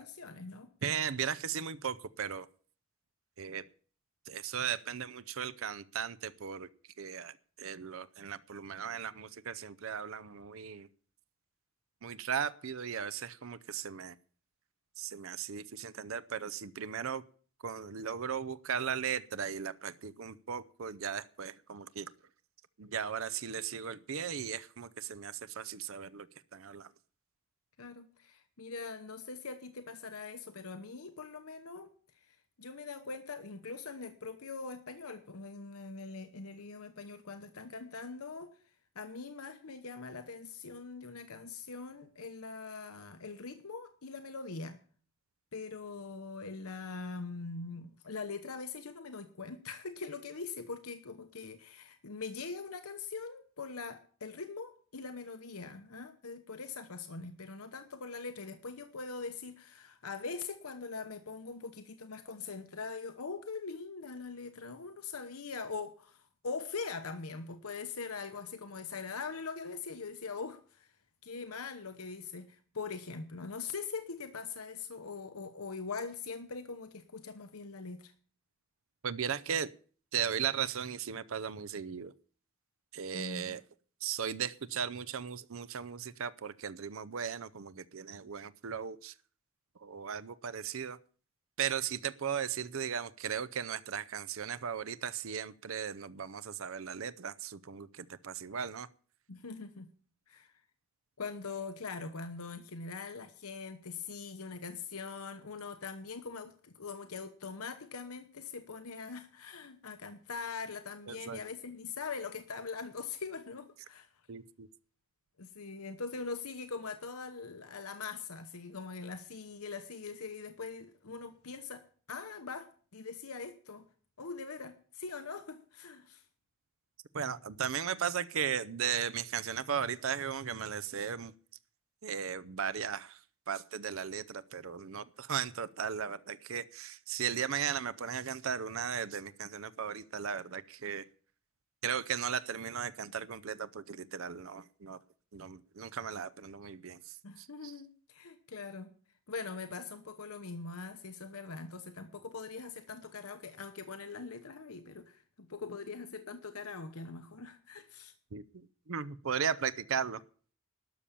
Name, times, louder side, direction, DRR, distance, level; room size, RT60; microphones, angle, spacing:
voice 1, 0.0-0.7 27.8-31.9 32.2-38.5 38.9-44.8 45.5-70.9 71.2-78.1 83.1-83.6 99.3-99.9 100.3-100.5 101.2-114.1 115.4-123.9 124.2-126.2 147.2-148.9 149.3-158.1, left 4 dB, 85° left, 9 dB, 1.0 m, -42 dB
voice 2, 0.8-2.5 3.4-3.6 4.3-6.7 7.0-10.9 12.0-14.1 15.0-17.2 17.6-22.1 22.8-26.3 26.5-26.9 79.0-79.7 80.1-82.1 82.9-83.6 84.0-89.1 89.8-91.0 91.6-98.9 111.1-111.4 114.3-114.7 127.1-131.3 132.0-133.2 133.5-141.0 141.8-145.0 145.3-147.7 158.3-160.2, right 7 dB, 65° right, 14 dB, 0.6 m, -36 dB
12.5 x 6.9 x 8.6 m, 0.43 s
head